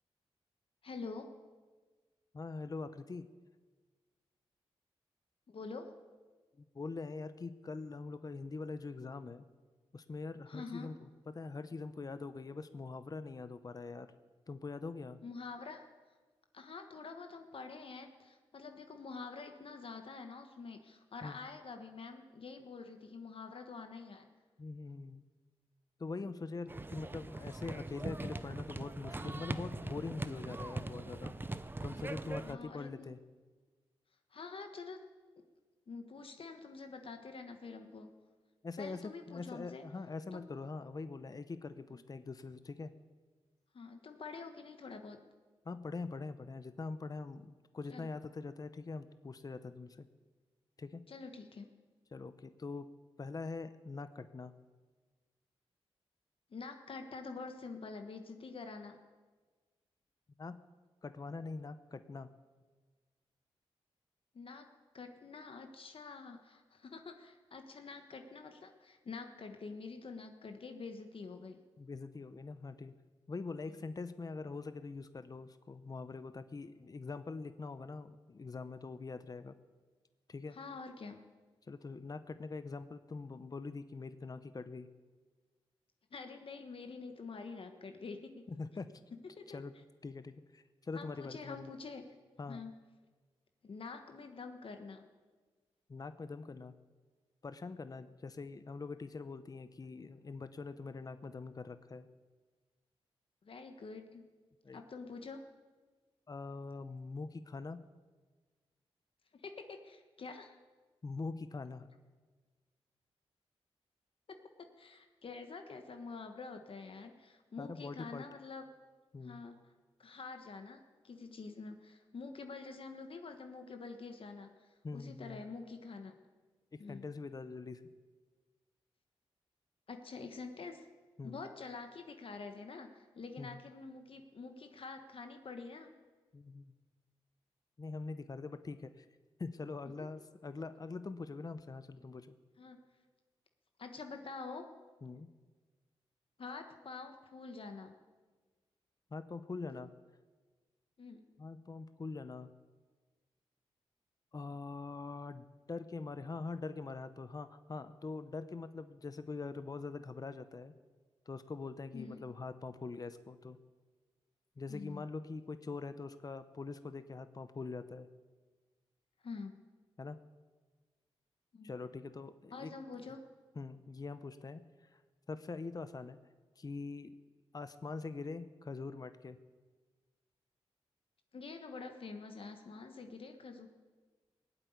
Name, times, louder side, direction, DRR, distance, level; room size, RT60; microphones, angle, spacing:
voice 1, 0.8-1.3 5.5-5.9 10.5-10.9 15.2-15.8 16.5-24.3 32.4-33.1 34.3-35.0 35.9-38.1 38.8-39.8 40.3-40.4 41.9-42.0 43.7-45.2 47.9-48.1 51.1-51.7 56.5-59.0 64.3-64.7 64.9-71.6 73.7-73.8 80.5-81.2 86.1-88.4 89.1-89.6 90.9-92.0 92.5-92.8 93.6-95.1 103.4-104.3 104.7-105.4 109.3-110.5 114.3-114.4 114.8-118.7 119.2-119.6 120.0-126.1 126.8-127.1 129.9-130.9 131.2-135.9 140.0-140.1 142.6-142.8 143.8-144.7 146.4-147.9 151.0-151.2 161.9-162.2 164.7-165.0 169.2-169.5 171.5-171.7 172.5-173.2 181.3-183.7, left 4 dB, 60° left, 6 dB, 1.4 m, -47 dB
voice 2, 2.3-3.3 6.6-9.4 9.9-14.1 14.5-15.2 21.2-21.4 24.6-25.2 26.0-31.3 31.8-33.2 38.6-42.9 45.6-50.1 50.8-51.0 52.1-52.9 53.2-54.5 60.4-60.6 61.0-62.3 71.8-72.9 73.3-79.5 80.3-80.6 81.7-84.9 88.5-89.0 89.5-89.7 90.0-91.7 92.4-92.6 95.9-96.7 97.4-102.1 104.6-104.8 106.3-107.8 111.0-111.9 117.6-118.2 119.1-119.4 124.8-125.4 126.9-127.8 131.2-131.4 133.4-133.6 136.3-136.7 137.8-139.1 139.4-142.3 145.0-145.3 149.1-149.9 151.4-152.5 154.3-160.7 161.3-163.6 164.6-168.1 170.0-170.2 171.6-172.7 173.0-173.1 173.6-175.0 175.3-176.2 176.6-177.1 177.5-179.4, left 4 dB, 35° left, 11 dB, 0.8 m, -43 dB
basketball crowd, 26.7-32.5, right 2 dB, 20° right, 0.7 m, -41 dB
19.0 x 8.1 x 9.4 m, 1.4 s
cardioid pair, 75°, 10 cm